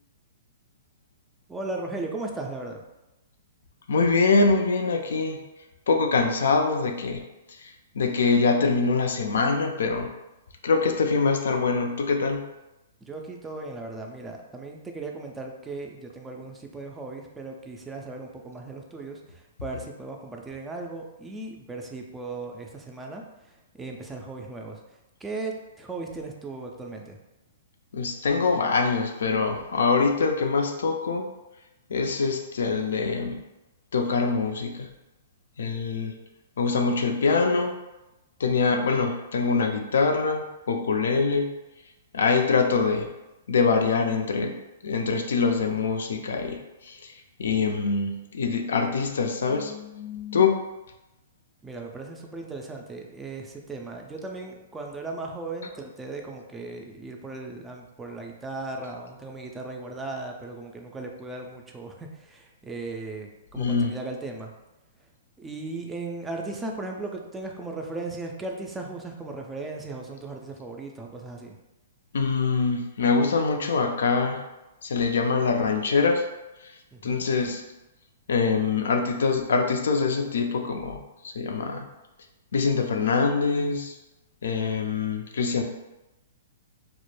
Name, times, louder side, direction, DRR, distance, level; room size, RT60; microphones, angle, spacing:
voice 1, 1.5-2.8 13.0-24.8 25.2-27.2 51.6-64.5 65.4-71.6 76.9-77.3, right 3 dB, 10° right, 1 dB, 0.3 m, -37 dB
voice 2, 3.9-5.4 5.9-7.2 8.0-10.1 10.6-12.4 27.9-31.3 31.9-33.4 33.9-34.9 35.6-36.2 36.6-37.8 38.4-41.5 42.1-43.1 43.5-44.6 44.8-47.1 47.4-50.6 63.6-63.9 72.1-74.4 74.8-76.2 77.0-77.6 78.3-81.9 82.5-83.9 84.4-85.6, left 4 dB, 75° left, 5 dB, 0.3 m, -24 dB
2.1 x 2.0 x 3.0 m, 0.98 s
hypercardioid pair, 125°, 0 cm